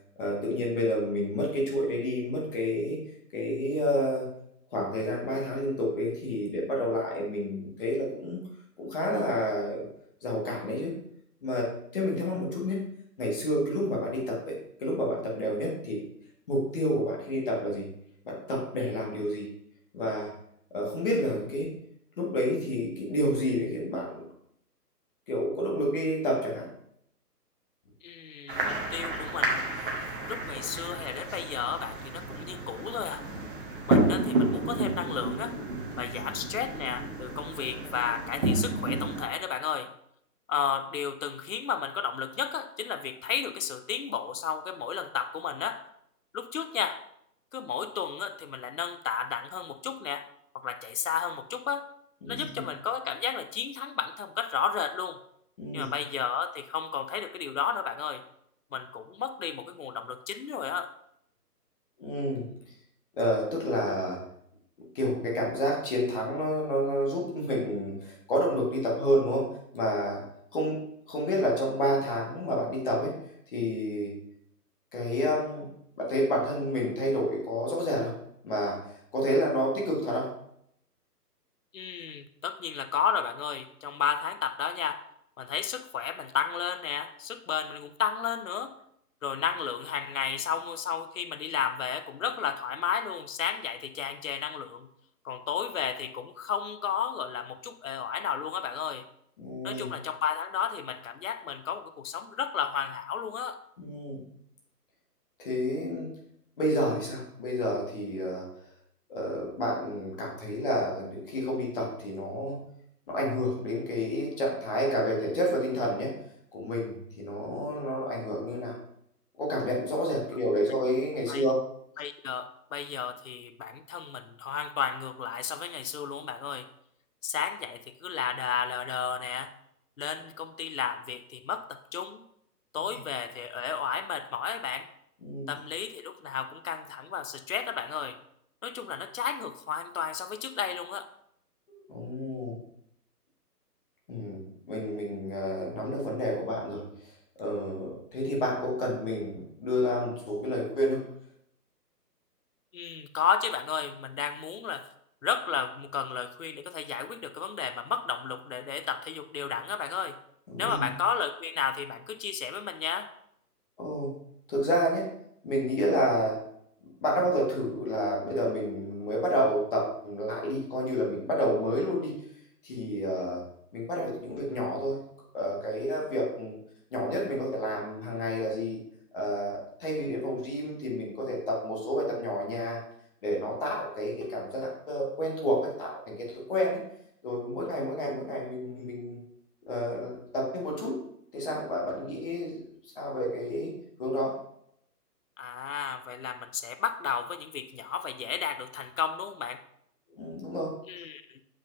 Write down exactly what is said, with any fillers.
Ờ, tự nhiên bây giờ mình mất cái chuỗi đấy đi, mất cái cái, ơ, khoảng thời gian ba tháng liên tục đấy thì để bắt đầu lại mình thấy là cũng cũng khá là rào cản đấy chứ. Mà cho mình thắc mắc một chút nhé, ngày xưa cái lúc mà bạn đi tập ấy, cái lúc mà bạn tập đều nhất thì mục tiêu của bạn khi đi tập là gì? Bạn tập để làm điều gì? Và, ờ, không biết là cái lúc đấy thì cái điều gì để khiến bạn, kiểu, có động lực đi tập chẳng hạn? Ừm, mục tiêu của mình lúc ngày xưa hay là đến bây giờ á bạn thì nó cũng như cũ thôi à. Mình á thì mình muốn có thêm năng lượng á, và giảm stress nè, từ công việc và cải thiện sức khỏe tổng thể nữa bạn ơi. Ờ, điều từng khiến mà mình có động lực nhất á, chính là việc thấy được cái sự tiến bộ sau cái mỗi lần tập của mình á. Lúc trước nha, cứ mỗi tuần á, thì mình lại nâng tạ nặng hơn một chút nè, hoặc là chạy xa hơn một chút á. Nó giúp cho mình có cái cảm giác là chiến thắng bản thân một cách rõ rệt luôn. Nhưng mà Ừm. bây giờ á, thì không còn thấy được cái điều đó nữa bạn ơi. Mình cũng mất đi một cái nguồn động lực chính rồi á. Ừm, ờ, tức là, kiểu, cái cảm giác chiến thắng nó nó nó giúp mình có động lực đi tập hơn, đúng không? Mà không không biết là trong ba tháng mà bạn đi tập ấy, thì cái, ưm, bạn thấy bản thân mình thay đổi có rõ ràng không? Mà có thấy là nó tích cực thật không? Ừm, tất nhiên là có rồi bạn ơi. Trong ba tháng tập đó nha, mình thấy sức khỏe mình tăng lên nè, sức bền mình cũng tăng lên nữa. Rồi năng lượng hàng ngày sau sau khi mình đi làm về á cũng rất là thoải mái luôn, sáng dậy thì tràn trề năng lượng, còn tối về thì cũng không có, gọi là, một chút uể oải nào luôn á bạn ơi. Nói chung Ừm, là trong ba tháng đó thì mình cảm giác mình có một cái cuộc sống rất là hoàn hảo luôn á. ừm. Thế bây giờ thì sao? Bây giờ thì, ờ, ờ, bạn cảm thấy là khi không đi tập thì nó nó ảnh hưởng đến cái trạng thái cả về thể chất và tinh thần nhé, của mình thì nó nó ảnh hưởng như thế nào? Có cảm nhận rõ rệt cái điều đấy so với ngày xưa Bây không? bây giờ bây giờ thì bản thân mình hoàn toàn ngược lại so với ngày xưa luôn á bạn ơi. Sáng dậy thì cứ là đà lờ đờ nè, lên công ty làm việc thì mất tập trung, tối về thì uể oải mệt mỏi á bạn. Ừm, Tâm lý thì lúc nào cũng căng thẳng và stress đó bạn ơi. Nói chung là nó trái ngược hoàn toàn so với trước đây luôn á. ồ, ừm, mình mình, ờ, nắm được vấn đề của bạn rồi. Ờ, thế thì bạn có cần mình đưa ra một số cái lời khuyên không? Ừm, có chứ bạn ơi, mình đang muốn là rất là cần lời khuyên để có thể giải quyết được cái vấn đề mà mất động lực để để tập thể dục đều đặn á bạn ơi. Nếu mà bạn Ừm. có lời khuyên nào thì bạn cứ chia sẻ với mình nha. Ồ, thực ra nhé, mình nghĩ là bạn đã bao giờ thử là bây giờ mình mới bắt đầu tập lại đi, coi như là mình bắt đầu mới luôn đi, thì, ờ, mình bắt đầu từ những việc nhỏ thôi. Ờ, cái, a, việc, nhỏ nhất mình có thể làm hàng ngày là gì? Ờ, thay vì đến phòng gym thì mình có thể tập một số bài tập nhỏ ở nhà để nó tạo cái cái cảm giác, ơ, quen thuộc ấy, tạo thành cái thói quen ấy. Rồi mỗi ngày, mỗi ngày, mỗi ngày mình mình, ờ, tập thêm một chút, thì sao? Bạn bạn nghĩ sao về cái hướng đó? À, vậy là mình sẽ bắt đầu với những việc nhỏ và dễ đạt được thành công, đúng không bạn? Ừm, đúng rồi. Ừm.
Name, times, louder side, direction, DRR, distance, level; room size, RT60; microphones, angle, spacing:
voice 1, 0.2-3.0 3.3-4.3 4.7-8.4 8.8-9.9 10.2-11.0 11.4-12.9 13.2-16.1 16.5-17.9 18.2-19.5 19.9-20.3 20.7-21.7 22.2-24.3 25.3-26.7 52.2-52.4 55.6-55.9 62.0-62.5 63.1-64.2 65.0-70.2 70.5-73.2 73.5-74.2 74.9-75.7 76.0-78.2 78.4-78.9 79.1-80.3 99.4-99.9 103.8-104.2 105.4-106.2 106.6-108.5 109.1-112.6 113.1-116.1 116.5-118.8 119.4-121.7 135.2-135.5 141.7-142.6 144.1-147.1 147.4-151.0 160.5-160.9 163.8-164.1 164.5-165.1 165.4-166.4 167.0-172.2 172.6-173.4 173.7-175.0 175.3-176.6 176.9-178.8 179.1-182.8 183.2-186.8 187.2-189.2 189.7-191.0 191.3-193.7 194.0-194.4 200.1-200.7, equal, 35° left, -2 dB, 1.6 m, -30 dB
voice 2, 28.0-29.7 30.3-33.2 33.9-35.6 36.0-39.9 40.5-45.9 46.3-47.0 47.5-50.3 50.5-51.9 52.3-55.2 55.7-58.2 58.7-60.9 81.7-85.0 85.4-88.7 89.2-94.9 95.2-99.0 99.6-103.6 121.3-121.4 122.0-126.7 127.2-129.5 130.0-132.2 132.7-134.9 135.5-138.2 138.6-141.1 152.7-154.9 155.2-160.2 160.6-163.1 195.4-199.6 200.9-201.4, left 8 dB, 55° left, 11 dB, 0.6 m, -33 dB
sound 1, 28.5-39.2, right 2 dB, 35° right, 1.1 m, -30 dB
7.2 x 5.4 x 2.6 m, 0.71 s
figure-of-eight pair, 150°, 49 cm